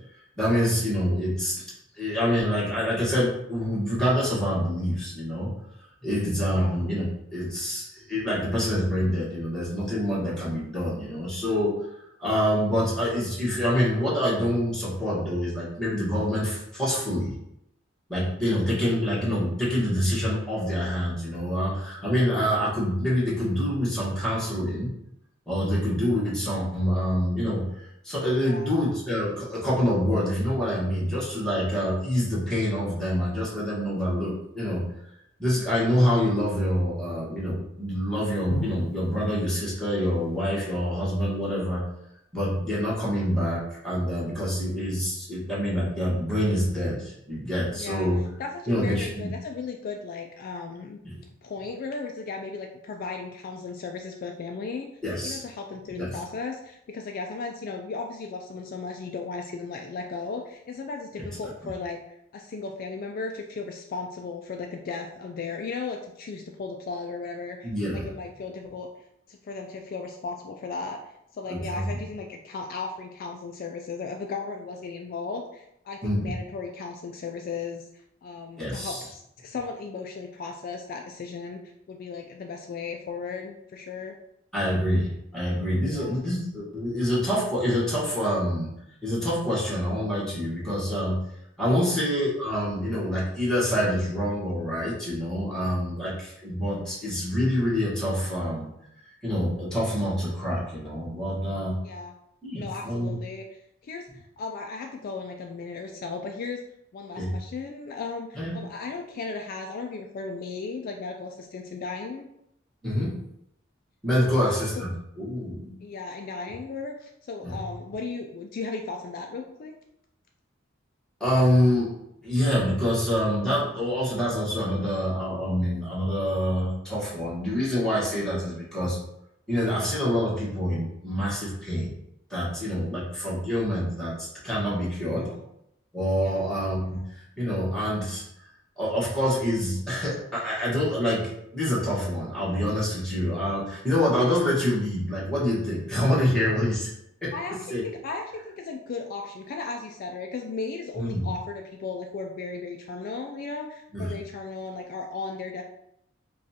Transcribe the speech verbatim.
That means, you know, it's, I mean, like, I- like I said, regardless of our beliefs, you know, it's, um, you know, it's it, like the person is brain dead, you know, there's nothing more that can be done, you know. So, um, but uh, it's, if, I mean, what I don't support though is like maybe the government forcefully, like you know taking like you know taking the decision off their hands, you know uh, I mean uh, I could maybe they could do with some counseling, or they could do with some um you know so uh, they do it uh, cou- a couple of words, if you know what I mean, just to like uh, ease the pain of them and just let them know that look, you know this, I know how you love your uh, you know you love your you know your brother, your sister, your wife, your husband, whatever, but they're not coming back, and uh, because it is it, I mean like their brain is dead, you get. Yeah, So that's you actually know they very, very good. should. That's a really good like um point. Remember, was like yeah, maybe like providing counseling services for the family, you know, to Yes, help them through the yes, process. Because like yeah, sometimes you know you obviously love someone so much and you don't want to see them like let go, and sometimes it's difficult exactly. for like a single family member to feel responsible for like the death of their, you know, like to choose to pull the plug or whatever. Like it Yeah, might feel difficult to, for them to feel responsible for that. So like yeah, I do exactly. think like account offering counseling services, or if the government was getting involved, I think Mhm. mandatory counseling services um to help Yes. s- someone emotionally process that decision would be like the best way forward for sure. I agree. I agree. This is Yeah. this is a tough que- is a tough um is a tough question. I won't lie to you because um I won't say um you know like either side is wrong or right. You know um like but it's really really a tough um you know a tough nut to crack. You know but uh Yeah. No, um absolutely. Here's um I I have to go in like a minute or so, but here's one last okay. question. Um Okay. um I I know Canada has, I don't know if you've heard of MAID, like medical assistance in dying. Hmm. Medical Um so assistant. Ooh. yeah, in dying or whatever. So Yeah. um what do you do you have any thoughts on that real quickly? Um, yeah, because um that also that's also another uh, I mean another tough one. The reason why I say that is because you know I've seen a lot of people in massive pain that you know like from ailments that cannot be cured, or Yeah. um you know and o- of course is I, I I don't like this is a tough one. I'll be honest with you. Uh, you know what? I'll just let you lead. Like, what do you think? I want to hear what you say. I actually say. think I actually think it's a good option, kind of as you said, right? Because MAID is only Mm, offered to people like who are very, very terminal, you know, who are very mm, terminal and like are on their death.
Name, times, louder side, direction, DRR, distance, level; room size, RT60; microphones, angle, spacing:
voice 1, 0.4-1.6 1.9-5.6 6.0-17.3 18.1-25.0 25.5-34.9 35.4-41.8 42.3-48.3 48.7-49.3 51.0-51.2 55.0-55.4 56.0-56.1 61.2-61.3 67.6-68.1 71.5-72.0 76.0-76.4 78.6-79.0 84.5-88.7 89.0-91.2 91.6-98.7 99.2-101.8 102.4-103.1 107.1-107.3 108.3-108.6 112.8-113.1 114.0-115.8 117.4-117.6 121.2-121.9 122.2-129.0 129.5-131.9 132.3-135.3 135.9-138.2 138.8-146.9 147.2-147.8 151.0-151.3 153.9-154.1, equal, 5° left, -8 dB, 1.3 m, -26 dB
voice 2, 28.4-28.7 47.7-48.1 48.4-51.0 51.4-54.9 55.2-68.9 69.3-71.0 71.3-77.9 78.2-81.6 81.9-84.2 85.9-86.2 91.7-92.0 101.8-102.1 102.5-103.5 103.8-106.6 106.9-112.3 114.2-114.9 115.8-119.7 135.1-135.4 136.2-136.5 136.8-137.0 147.3-155.6, left 4 dB, 50° left, 2 dB, 0.3 m, -36 dB
Drum, 38.5-40.5, left 1 dB, 90° left, 0.7 m, -37 dB
4.9 x 2.3 x 2.8 m, 0.79 s
head